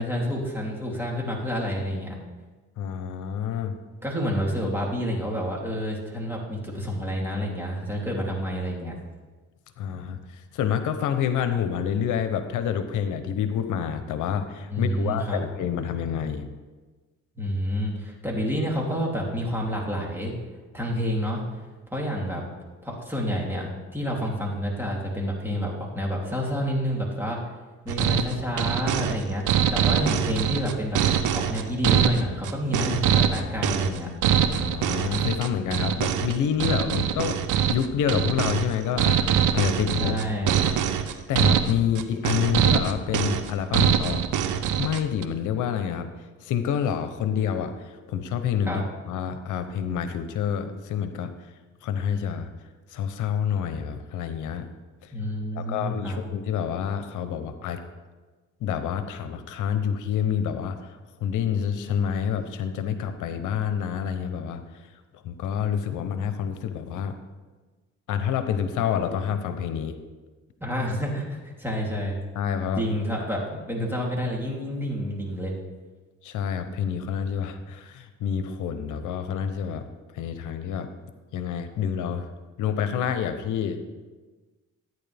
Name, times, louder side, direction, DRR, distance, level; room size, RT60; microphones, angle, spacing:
voice 1, 0.0-2.2 4.0-8.9 14.7-15.4 17.3-20.3 20.7-21.4 21.9-22.4 22.8-27.4 27.8-29.4 29.7-34.1 40.0-40.5 48.6-48.8 55.1-56.2 70.6-72.2 72.8-75.6, equal, 5° right, -3 dB, 3.1 m, -29 dB
voice 2, 2.8-3.7 9.8-16.5 34.5-37.4 37.7-40.2 40.5-40.6 41.3-44.3 44.8-46.1 46.4-48.8 49.1-51.5 51.8-52.5 52.9-54.7 55.0-55.1 55.5-57.8 58.6-64.6 65.2-67.1 68.1-69.9 72.3-72.8 73.2-73.3 76.2-79.8 80.1-80.9 81.3-82.3 82.6-83.9, left 8 dB, 85° left, 9 dB, 0.8 m, -28 dB
sound 1, 27.9-45.3, right 9 dB, 80° right, 0.8 m, -23 dB
13.5 x 9.5 x 3.4 m, 1.3 s
cardioid pair, 90°, 30 cm